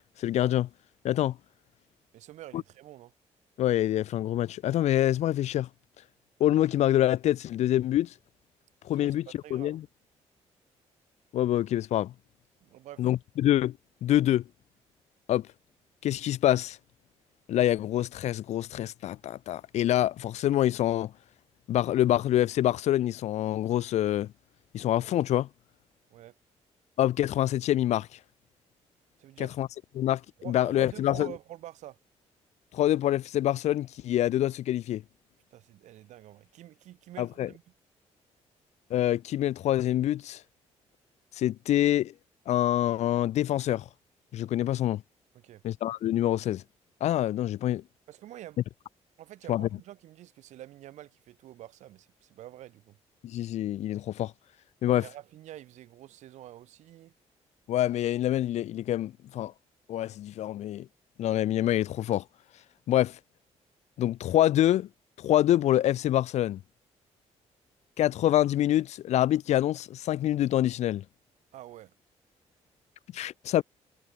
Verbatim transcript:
C'est le gardien. Mais attends. Mais Sommer, il est très bon, non? Ouais, il a fait un gros match. Attends, mais laisse-moi réfléchir. Olmo qui marque de la tête, c'est le deuxième but. Ouais, Premier c'est but, pas ils très grave. reviennent. Ouais, bah ok, c'est pas grave. Bon, bref. Donc deux deux deux. Hop. Qu'est-ce qui se passe? Là, il y a gros stress, gros stress. Ta, ta, ta. Et là, forcément, ils sont. en- Bar- le, Bar- le F C Barcelone, ils sont en grosse. euh, Ils sont à fond, tu vois. Ouais. Hop, quatre-vingt-septième, ils marquent. Ça veut dire quatre-vingt-septième, ils marquent. trois Bar- Le trois deux F C pour, Barcelone. euh, pour le Barça. trois deux pour le F C Barcelone qui est à deux doigts de se qualifier. Putain, c'est- elle est dingue en vrai. Qui, qui, qui met le troisième Après, but? euh, qui met le troisième but? C'était un, un défenseur. Je connais pas son nom. Ok. Mais c'est un- le numéro seize. Ah non, j'ai pas. Je Parce que moi, il y a... en fait, il y a me beaucoup rappelle. de gens qui me disent que c'est Lamine Yamal qui fait tout au Barça, mais c'est c'est pas vrai du coup. Si, si, il est trop fort. Mais Et bref. Rafinha, il faisait grosse saison hein, aussi. Ouais, mais Lamine, il est, il est quand même. Enfin, ouais, c'est différent, mais. Non, Lamine Yamal, il est trop fort. Bref. Donc trois deux. trois deux pour le F C Barcelone. quatre-vingt-dix minutes. L'arbitre qui annonce cinq minutes de temps additionnel. Ah ouais. Ça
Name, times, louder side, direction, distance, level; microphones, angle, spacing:
voice 1, 0.2-0.7 1.0-1.4 3.6-5.7 6.4-8.1 8.8-9.8 11.3-12.1 13.0-14.4 15.3-15.5 16.0-16.8 17.5-21.1 21.7-24.3 24.7-25.5 27.0-28.1 29.6-29.7 29.9-30.2 30.5-31.3 32.7-35.0 37.2-37.5 38.9-40.4 41.3-42.1 42.5-43.8 44.3-45.0 45.6-46.6 47.0-47.8 49.5-49.7 53.2-54.3 54.8-55.0 57.7-59.5 59.9-60.9 61.2-62.2 62.9-63.2 64.0-64.9 65.2-66.6 68.0-71.0 73.1-73.6, left 12 dB, 70° left, 0.8 m, -26 dB
voice 2, 2.1-3.1 8.9-9.8 12.6-13.1 26.1-26.4 29.2-29.5 30.4-32.0 35.5-37.6 45.3-45.6 48.1-48.6 49.2-53.0 54.9-57.1 71.5-71.9, right 13 dB, 85° right, 6.2 m, -47 dB
cardioid pair, 130°, 12 cm